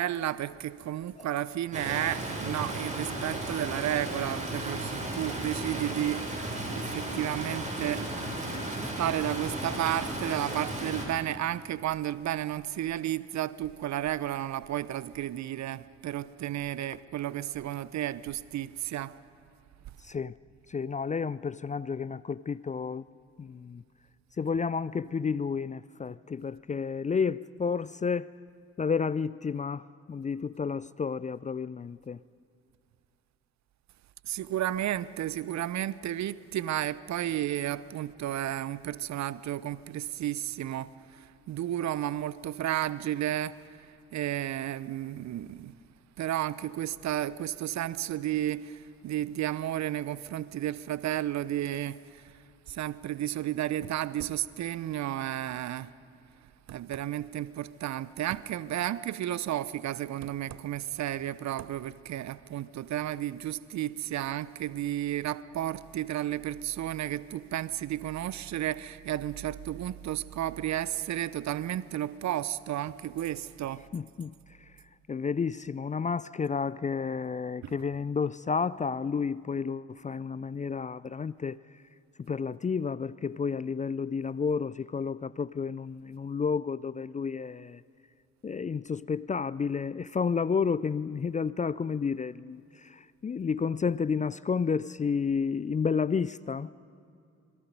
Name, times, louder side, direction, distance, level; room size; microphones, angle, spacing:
voice 1, 0.0-8.1 9.0-19.2 34.3-45.7 46.2-52.0 52.7-55.9 56.7-73.8 77.6-77.7, right 12 dB, 50° right, 0.7 m, -32 dB
Stream, 1.7-11.0, right 1 dB, 20° right, 6.9 m, -35 dB
voice 2, 20.0-20.3 20.7-23.0 23.4-23.8 24.4-28.3 28.8-29.8 30.1-32.2 73.9-74.3 75.1-81.6 82.2-87.8 88.4-96.7, left 5 dB, 20° left, 0.5 m, -31 dB
27.0 x 22.0 x 5.3 m
figure-of-eight pair, 40°, 35 cm